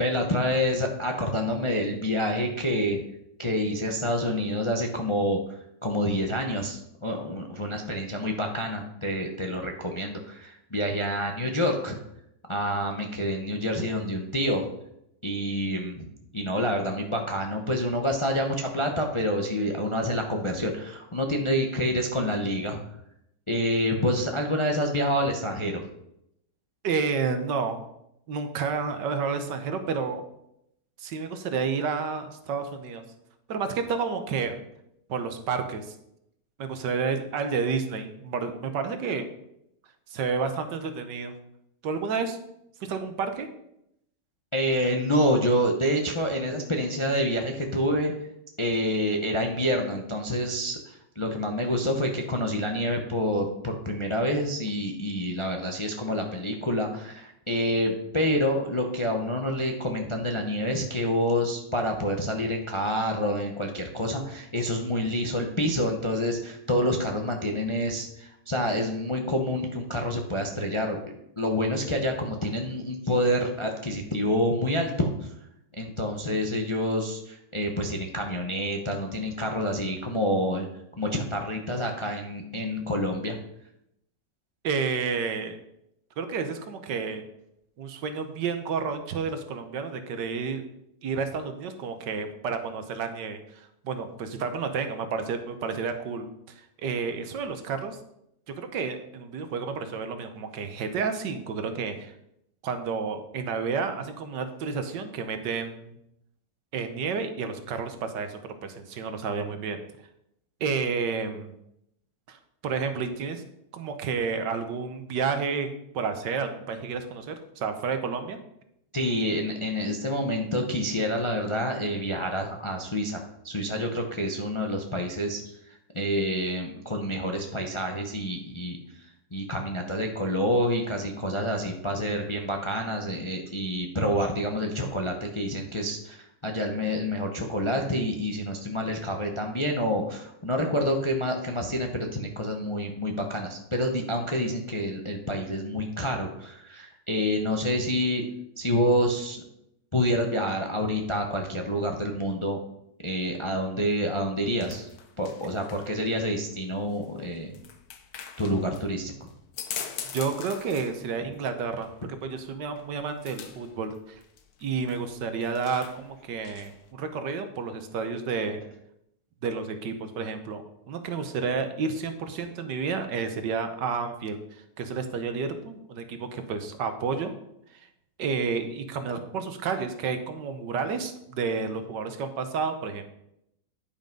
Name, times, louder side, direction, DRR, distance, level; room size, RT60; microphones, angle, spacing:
voice 1, 0.0-3.0 3.4-12.0 12.5-14.7 15.2-16.1 16.3-22.8 23.5-25.8 44.5-48.1 48.6-71.0 71.4-75.3 75.8-80.7 81.0-83.4 118.9-128.8 129.3-148.2 148.6-149.4 149.9-152.6 153.0-154.9 155.2-157.5 158.4-159.1, equal, 30° left, 3 dB, 0.6 m, -27 dB
voice 2, 26.8-27.9 28.3-30.2 31.0-33.0 33.5-34.6 35.1-36.0 36.6-39.3 40.1-41.3 41.8-42.4 42.8-43.5 84.6-85.6 86.2-87.3 87.8-90.6 91.0-98.0 98.6-102.1 102.6-106.0 106.7-109.8 110.6-111.5 112.3-113.4 113.7-115.7 115.9-118.4 160.1-161.9 162.2-164.2 164.6-168.7 169.4-177.3 177.7-177.9 178.2-183.0, right 5 dB, 75° right, 8 dB, 1.6 m, -30 dB
sound 1, 153.9-166.9, left 7 dB, 60° left, 1.3 m, -44 dB
10.0 x 5.6 x 5.2 m, 0.79 s
omnidirectional pair, 1.9 m